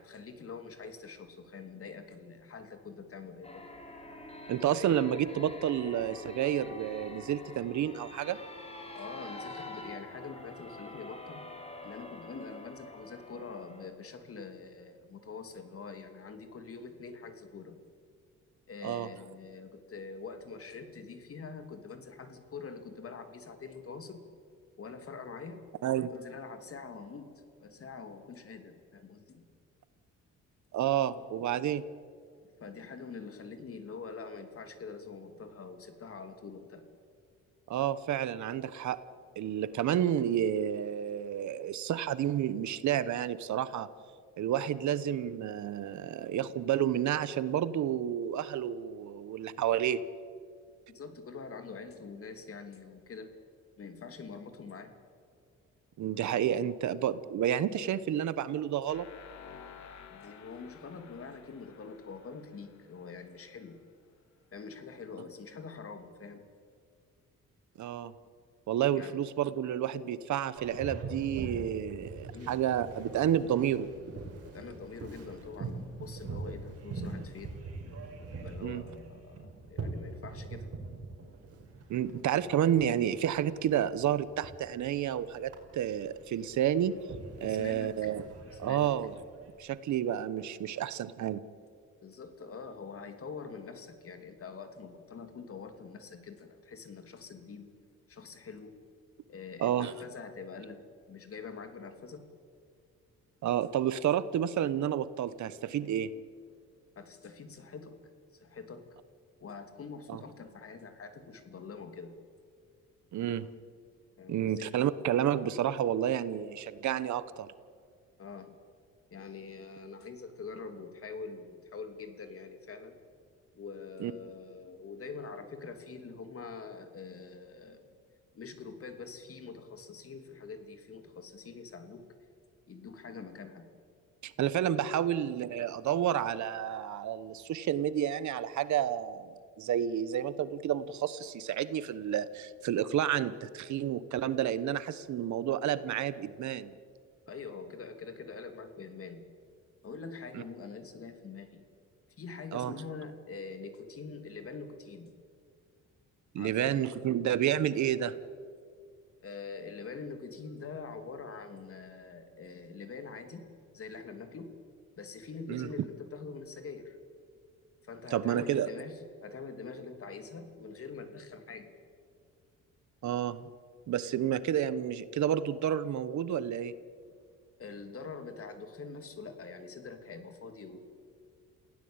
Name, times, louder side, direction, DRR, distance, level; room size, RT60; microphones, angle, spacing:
voice 1, 0.0-3.7 8.9-11.5 11.8-17.8 18.7-24.3 24.8-25.6 26.1-29.5 32.6-36.9 50.9-53.3 53.8-54.9 60.1-63.8 64.5-66.4 69.0-69.2 72.3-72.6 74.4-77.6 78.4-80.7 87.4-88.1 88.4-88.9 92.0-97.7 98.1-98.8 99.3-102.3 107.0-108.0 108.3-108.9 109.4-112.2 114.2-114.7 118.2-118.6 119.1-123.0 123.5-127.8 128.3-132.1 132.7-133.7 147.3-149.3 149.8-151.6 152.2-155.1 156.4-156.8 159.2-163.5 163.7-164.5 165.0-167.0 167.8-171.7 177.6-180.8, left 5 dB, 50° left, 8 dB, 2.9 m, -45 dB
sound 1, 3.4-13.9, left 2 dB, 20° left, 3.6 m, -46 dB
voice 2, 4.5-8.4 18.8-19.1 25.8-26.1 30.7-31.8 37.7-39.0 39.4-43.9 44.4-50.1 56.0-59.1 67.8-68.1 68.7-73.9 78.6-78.8 81.9-87.0 87.4-88.2 88.6-89.1 89.6-91.4 99.6-99.9 103.4-106.1 110.1-110.2 113.1-113.5 114.3-117.5 124.0-124.1 134.2-146.7 150.3-150.4 152.5-152.7 156.3-158.1 165.5-165.7 168.1-168.7 173.0-173.4 173.9-176.7, right 10 dB, 70° right, 15 dB, 1.1 m, -30 dB
sound 2, 58.9-63.7, left 7 dB, 70° left, 1.9 m, -53 dB
Boat Water vehicle, 70.5-89.6, right 3 dB, 50° right, 5.0 m, -44 dB
28.0 x 16.5 x 8.8 m, 2.2 s
cardioid pair, 90°, 30 cm